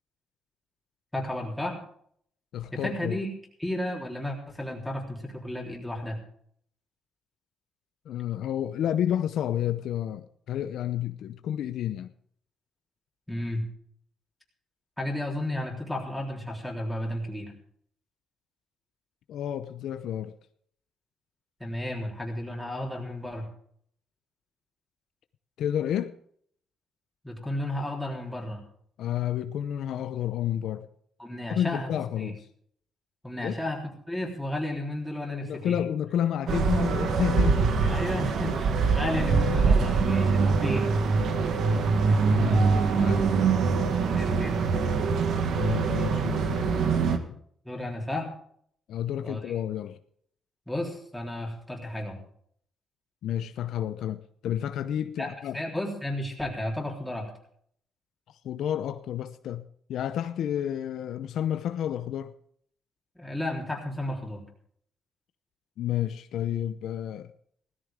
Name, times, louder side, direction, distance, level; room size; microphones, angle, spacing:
voice 1, 1.1-1.8 2.7-3.3 3.6-6.2 13.3-13.6 15.0-17.5 21.6-23.5 27.2-28.6 31.2-31.9 32.2-32.3 33.2-33.8 34.1-35.8 37.9-41.0 44.0-44.6 45.9-46.1 47.6-48.3 49.2-49.5 50.7-52.2 55.2-57.3 63.2-64.4, left 1 dB, 5° left, 3.7 m, -33 dB
voice 2, 2.5-3.2 8.1-12.1 19.3-20.4 25.6-26.2 29.0-30.9 31.5-32.5 33.3-33.5 35.3-38.0 38.4-38.6 42.3-43.4 45.6-47.4 48.9-50.0 53.2-55.6 58.3-59.6 59.9-62.3 65.8-67.3, left 10 dB, 75° left, 0.7 m, -30 dB
sound 1, 36.5-47.2, right 5 dB, 65° right, 1.4 m, -24 dB
16.5 x 14.0 x 3.7 m
cardioid pair, 110°, 0 cm